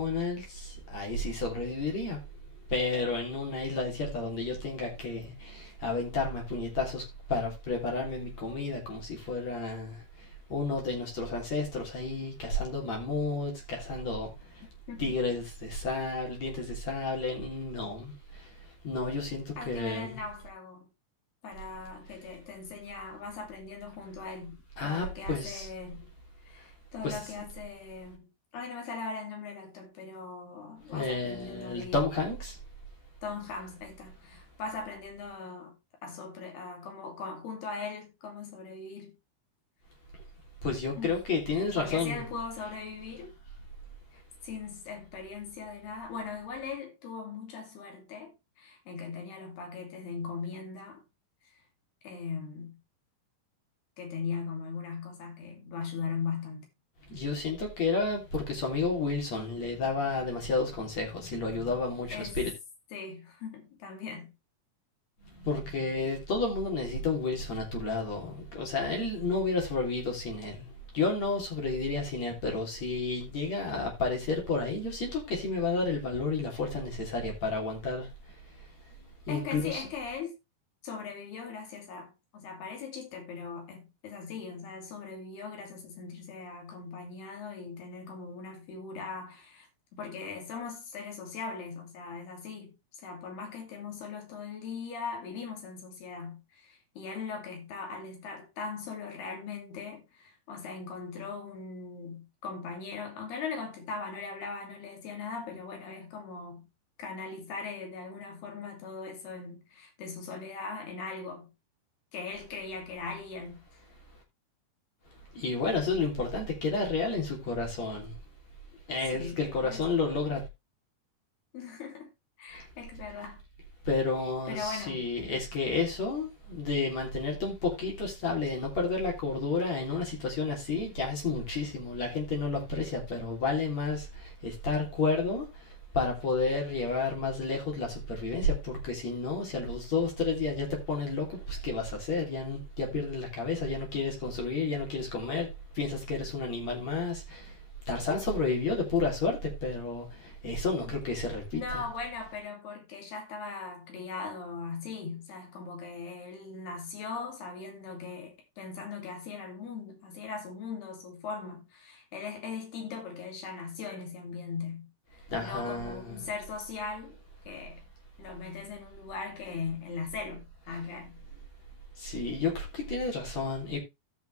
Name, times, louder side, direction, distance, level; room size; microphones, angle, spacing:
voice 1, 0.0-2.2 2.7-14.7 15.0-18.5 18.8-20.2 24.8-25.7 27.0-27.2 30.9-32.6 40.6-42.2 57.1-62.5 65.2-78.1 79.3-79.8 115.3-118.1 118.9-120.5 122.5-122.6 123.8-145.5 145.7-147.6 147.9-151.8 165.3-166.2 172.0-173.8, left 3 dB, 45° left, 4.0 m, -31 dB
voice 2, 14.9-15.2 19.6-20.9 21.4-24.6 24.8-26.1 26.5-32.1 33.2-39.2 41.0-41.2 41.5-43.4 44.1-51.0 52.0-52.8 54.0-56.7 62.1-62.4 62.9-64.3 79.3-80.3 80.8-106.7 107.0-111.5 112.1-113.7 119.1-120.0 121.5-122.1 122.4-123.4 124.5-125.0 151.5-167.1 167.4-167.8 168.2-171.2, left 5 dB, 80° left, 4.9 m, -40 dB
14.5 x 6.0 x 3.2 m
omnidirectional pair, 4.5 m